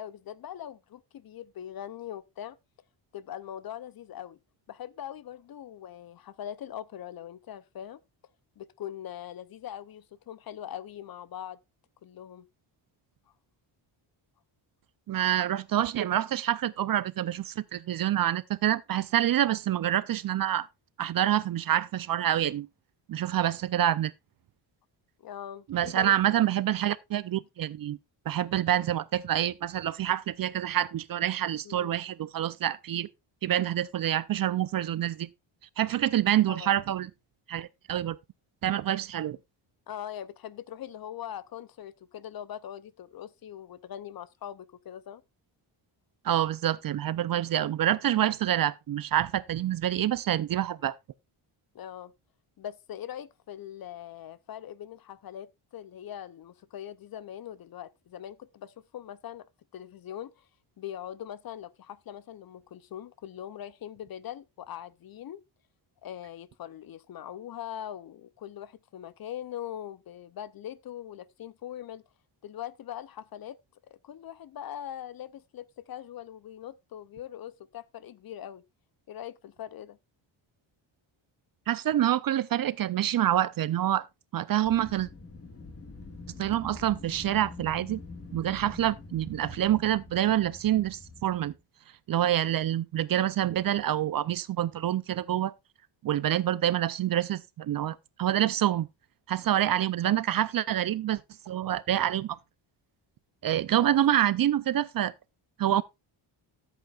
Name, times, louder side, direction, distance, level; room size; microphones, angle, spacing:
voice 1, 0.0-2.6 3.1-4.4 4.7-8.0 8.6-11.6 12.0-12.5 25.2-26.5 31.6-31.9 36.5-36.8 39.9-45.2 51.7-52.1 52.6-59.5 59.7-60.5 60.8-65.4 66.0-72.0 72.4-73.6 73.9-78.6 79.1-80.0 100.0-100.2, left 10 dB, 50° left, 0.5 m, -41 dB
voice 2, 15.1-20.7 21.0-22.7 23.1-24.1 25.7-28.0 28.3-33.1 33.4-35.3 35.8-37.1 37.5-38.2 38.6-39.4 46.2-51.0 81.7-84.0 84.3-85.1 86.4-88.0 88.3-91.5 92.1-95.5 96.0-98.9 99.3-101.2 101.5-102.4 103.4-105.1 105.6-105.8, right 11 dB, 45° right, 0.4 m, -27 dB
Wind, 84.6-91.6, left 3 dB, 30° left, 2.0 m, -45 dB
14.0 x 8.1 x 2.3 m
wide cardioid pair, 165°, 49 cm